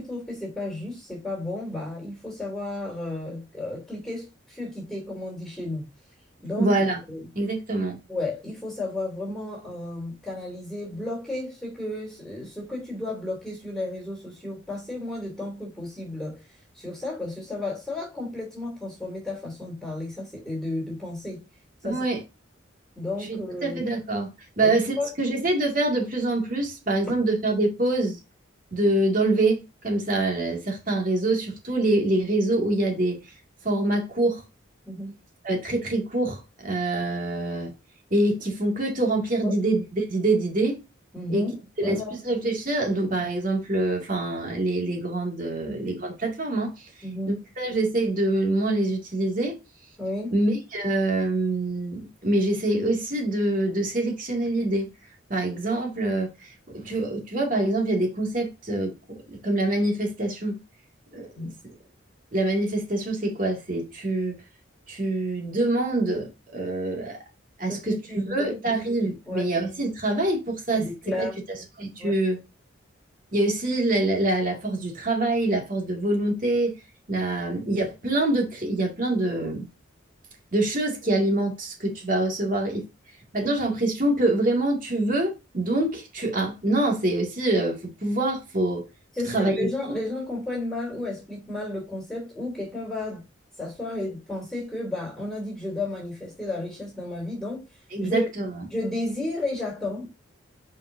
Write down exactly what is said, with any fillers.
tu trouves que c'est pas juste, c'est pas bon, bah, il faut savoir euh, euh, cliquer sur quitter, comme on dit chez nous. Donc, voilà, euh, exactement. Ouais, il faut savoir vraiment euh, canaliser, bloquer ce que, ce que tu dois bloquer sur les réseaux sociaux, passer moins de temps que possible sur ça, parce que ça va, ça va complètement transformer ta façon de parler, ça c'est de, de penser. Ça, oui, donc, je suis tout à fait d'accord. Bah, c'est ce que j'essaie de faire de plus en plus, par exemple de faire des pauses, de, d'enlever comme ça certains réseaux, surtout les, les réseaux où il y a des formats courts. Mm-hmm. Euh, très très courts euh, et qui font que te remplir d'idées, d'idées, d'idées mm-hmm. et qui te laissent plus réfléchir. Donc par exemple, enfin euh, les, les grandes les grandes plateformes. Hein. Mm-hmm. Donc ça, j'essaye de moins les utiliser, oui. mais euh, mais j'essaye aussi de, de sélectionner l'idée. Par exemple, tu, tu vois, par exemple, il y a des concepts euh, comme la manifestation. Euh, la manifestation, c'est quoi? C'est tu tu demandes euh, à ce que tu veux, t'arrives. Ouais. Mais il y a aussi le travail pour ça. C'est pas que tu t'assois et tu... Ouais. Il y a aussi la, la, la force du travail, la force de volonté. La... Il y a plein de, il y a plein de, de choses qui alimentent ce que tu vas recevoir. Maintenant, j'ai l'impression que vraiment tu veux, donc tu as. Non, c'est aussi, il euh, faut pouvoir, il faut travailler. Les gens, les gens comprennent mal ou expliquent mal le concept, ou quelqu'un va s'asseoir et penser que bah on a dit que je dois manifester la richesse dans ma vie, donc exactement je, je désire et j'attends,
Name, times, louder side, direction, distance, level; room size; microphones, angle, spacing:
voice 1, 0.0-5.9 6.4-6.7 7.1-7.3 8.1-21.4 21.8-22.0 23.0-23.8 24.6-25.1 34.8-35.1 39.4-39.5 41.1-42.2 45.6-45.8 47.0-47.4 50.0-50.4 61.3-61.5 67.7-68.6 69.0-69.5 70.7-71.4 72.0-72.2 89.1-93.2 93.6-98.3 98.7-100.1, left 2 dB, ahead, 3.0 m, -33 dB
voice 2, 6.6-7.0 7.3-8.0 21.8-22.2 23.3-24.3 24.6-28.2 28.7-33.2 33.6-34.4 35.4-37.7 38.1-40.8 41.3-41.4 41.8-46.9 47.3-49.6 50.3-54.9 55.3-58.9 59.3-60.6 61.1-61.3 62.3-64.4 64.9-67.2 67.6-70.9 71.2-71.3 71.8-72.4 73.3-76.8 77.1-79.7 80.5-82.8 83.3-88.9 89.3-89.7 97.9-98.7, right 2 dB, 40° right, 2.3 m, -25 dB
7.0 x 5.4 x 2.7 m
head